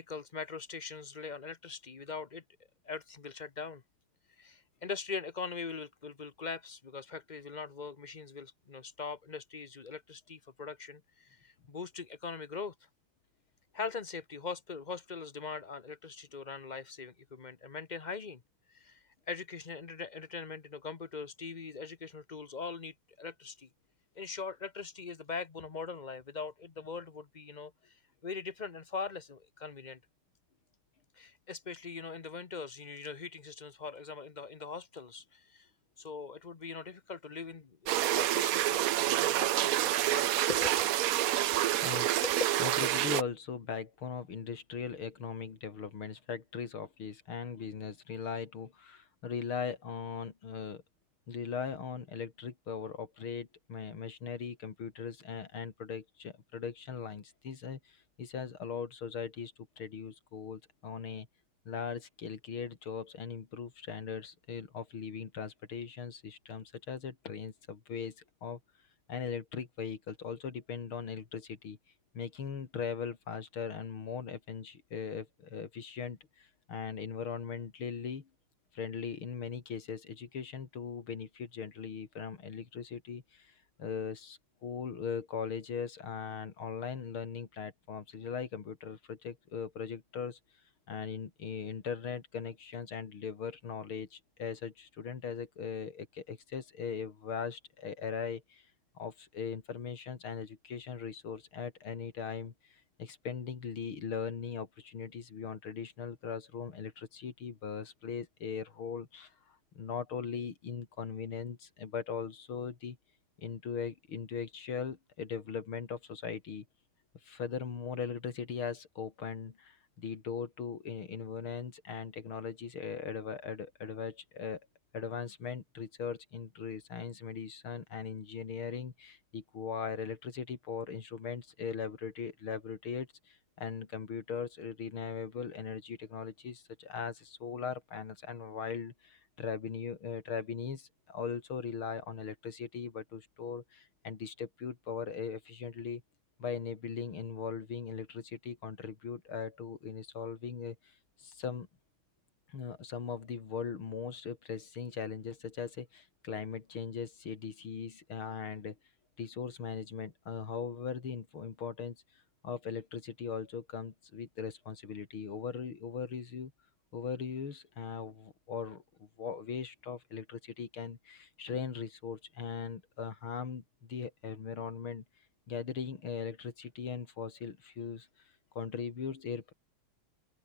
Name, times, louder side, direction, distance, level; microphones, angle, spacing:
voice 1, 0.0-2.4 2.8-3.8 4.4-12.7 13.7-18.4 18.7-19.0 19.3-23.7 24.2-27.9 28.2-30.0 31.2-35.7 36.0-40.9 41.5-41.6 42.2-42.4, left 5 dB, 40° left, 0.6 m, -41 dB
sound 1, 37.9-43.2, right 13 dB, 90° right, 0.7 m, -28 dB
voice 2, 42.6-50.8 51.3-61.3 61.6-68.1 68.4-68.6 69.1-71.8 72.1-78.3 78.7-90.4 90.9-98.7 98.9-109.3 109.7-113.0 113.4-116.6 117.2-124.6 124.9-146.0 146.4-151.7 152.5-158.8 159.2-162.0 162.4-166.5 166.9-175.0 175.5-178.1 178.5-179.5, left 6 dB, 80° left, 3.4 m, -39 dB
omnidirectional pair, 2.3 m